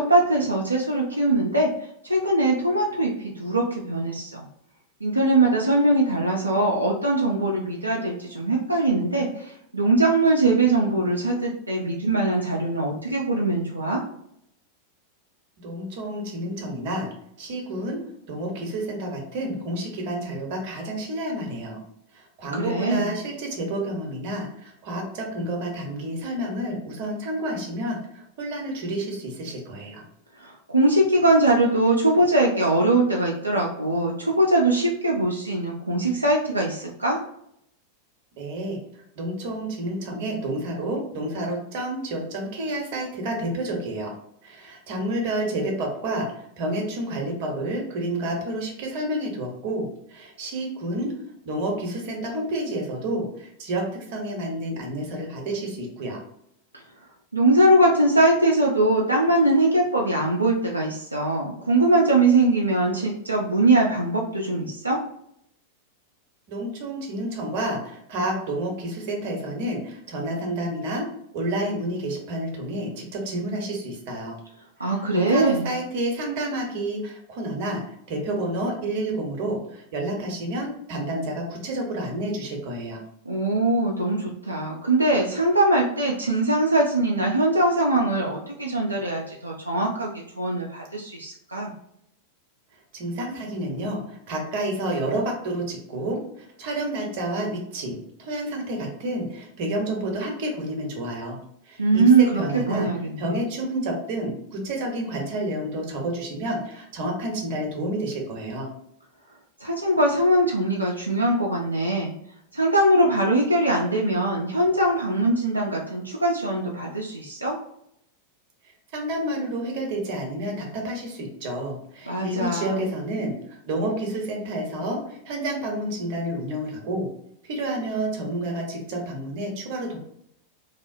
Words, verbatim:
텃밭에서 채소를 키우는데 최근에 토마토 잎이 누렇게 변했어. 인터넷마다 설명이 달라서 어떤 정보를 믿어야 될지 좀 헷갈리는데 농작물 재배 정보를 찾을 때 믿을 만한 자료는 어떻게 고르면 좋아? 농촌진흥청이나 시군, 농업기술센터 같은 공식 기관 자료가 가장 신뢰할 만해요. 광고보다 그래. 실제 제보 경험이나 과학적 근거가 담긴 설명을 우선 참고하시면 혼란을 줄이실 수 있으실 거예요. 공식 기관 자료도 초보자에게 어려울 때가 있더라고. 초보자도 쉽게 볼 수 있는 공식 사이트가 있을까? 네, 농촌진흥청의 농사로 농사로 점 지오 점 케이알 사이트가 대표적이에요. 작물별 재배법과 병해충 관리법을 그림과 표로 쉽게 설명해 두었고, 시, 군, 농업기술센터 홈페이지에서도 지역 특성에 맞는 안내서를 받으실 수 있고요. 농사로 같은 사이트에서도 딱 맞는 해결법이 안 보일 때가 있어. 궁금한 점이 생기면 직접 문의할 방법도 좀 있어? 농촌진흥청과 각 농업기술센터에서는 전화 상담이나 온라인 문의 게시판을 통해 직접 질문하실 수 있어요. 아, 농사로 그래? 사이트의 상담하기 코너나 대표번호 일일공으로 연락하시면 담당자가 구체적으로 안내해 주실 거예요. 오, 너무 좋다. 근데 상담할 때 증상 사진이나 현장 상황을 어떻게 전달해야지 더 정확하게 조언을 받을 수 있을까? 증상 사진은요, 가까이서 여러 각도로 찍고 촬영 날짜와 위치, 토양 상태 같은 배경 정보도 함께 보내면 좋아요. 음, 잎색 그렇게 변화나 꺼내야겠네. 병해충 흔적 등 구체적인 관찰 내용도 적어주시면 정확한 진단에 도움이 되실 거예요. 사진과 상황 정리가 중요한 것 같네. 상담으로 바로 해결이 안 되면 현장 방문 진단 같은 추가 지원도 받을 수 있어? 상담만으로 해결되지 않으면 답답하실 수 있죠. 일부 맞아. 지역에서는 농업기술센터에서 현장 방문 진단을 운영을 하고 필요하면 전문가가 직접 방문해 추가로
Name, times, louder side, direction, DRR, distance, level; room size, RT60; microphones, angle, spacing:
voice 1, 0.0-1.7 2.0-4.4 5.0-14.0 22.5-23.1 30.4-37.2 57.3-65.0 74.8-75.7 83.3-91.7 101.8-103.2 109.6-112.1 112.5-117.6 122.1-122.9, right 2 dB, 85° right, -2 dB, 0.3 m, -21 dB
voice 2, 15.6-17.1 17.4-21.8 22.1-30.0 38.4-38.8 39.2-44.1 44.4-51.2 51.4-56.2 66.5-71.1 71.3-74.4 74.8-83.0 92.9-101.4 101.7-102.9 103.2-108.7 118.9-127.1 127.5-130.0, right 1 dB, 50° right, 1 dB, 0.7 m, -29 dB
2.7 x 2.0 x 2.5 m, 0.73 s
figure-of-eight pair, 90°, 0 cm